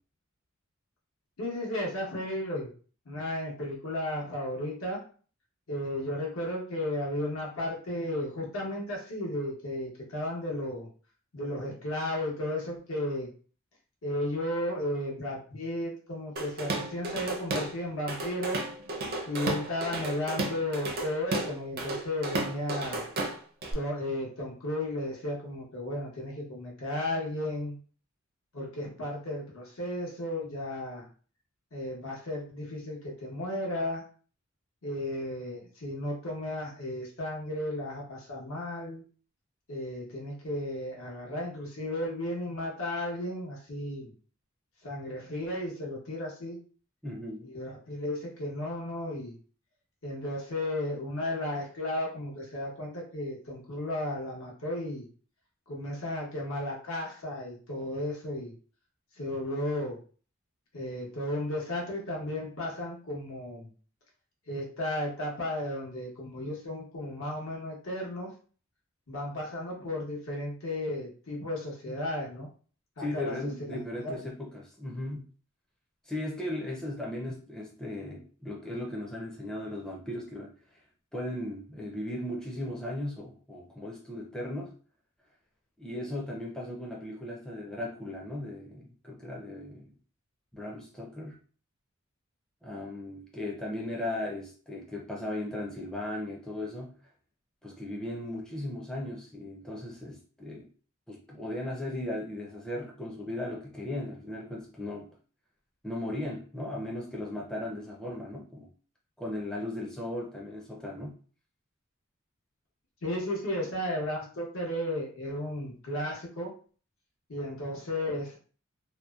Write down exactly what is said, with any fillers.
Sí, sí, sí, esa fue una de mis películas favoritas. Eh, yo recuerdo que había una parte justamente así, de que, que estaban de los, de los esclavos y todo eso, que ellos, eh, Brad Pitt, como que, que recién se había convertido en vampiro y él estaba negando todo eso, ¿no? Y entonces venía Tom, eh, Tom Cruise y le decía como que, bueno, tienes que cometer a alguien porque es parte del proceso, ya eh, va a ser difícil que te mueras, eh, si no tomas eh, sangre la vas a pasar mal, eh, tienes que agarrar, inclusive él viene y mata a alguien así, sangre fría y se lo tira así, Ujú. y Brad Pitt le dice que no, no, y, y entonces una de las esclavas como que se da cuenta que Tom Cruise la, la mató y comienzan a quemar la casa y todo eso y se volvió eh, todo un desastre y también pasan como esta etapa de donde como ellos son como más o menos eternos, van pasando por diferentes tipos de sociedades, ¿no? Sí, Hasta de la ver- sociedad diferentes moderna. épocas. Ujú. Sí, es que el- eso es también es, este, lo que es lo que nos han enseñado de los vampiros, que pueden eh, vivir muchísimos años o, o como es tú, eternos. Y eso también pasó con la película esta de Drácula, ¿no? De, creo que era de Bram Stoker, am, que también era, este, que pasaba ahí en Transilvania y todo eso, pues que vivían muchísimos años y entonces, este, pues podían hacer y, y deshacer con su vida lo que querían. Al final de cuentas, pues no, no morían, ¿no? A menos que los mataran de esa forma, ¿no? Como con el- la luz del sol también es otra, ¿no? Sí, sí, sí, esa de Bram Stoker es, es un clásico y entonces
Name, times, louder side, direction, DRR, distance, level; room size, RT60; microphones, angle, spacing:
voice 1, 1.4-2.7 3.1-5.0 5.7-10.9 11.3-13.3 14.0-18.6 19.3-23.1 23.7-27.8 28.5-31.1 31.7-34.0 34.8-39.0 39.7-44.1 44.8-46.6 47.5-49.4 50.0-55.1 55.7-58.5 59.2-60.0 60.7-63.7 64.5-68.3 69.1-72.5 73.0-74.2 113.0-116.5 117.3-118.4, left 1 dB, 80° left, -3 dB, 1.0 m, -34 dB
Drum kit / Drum, 16.4-17.7 18.1-23.7, right 2 dB, 50° right, 0.5 m, -33 dB
voice 2, 47.0-47.5 71.9-72.0 73.0-75.2 76.1-80.5 81.1-84.7 85.8-89.9 90.5-91.4 92.6-97.0 97.6-100.7 101.1-105.1 105.8-108.7 109.2-111.1, left 1 dB, 5° left, -3 dB, 0.4 m, -37 dB
2.7 x 2.1 x 2.3 m, 0.41 s
head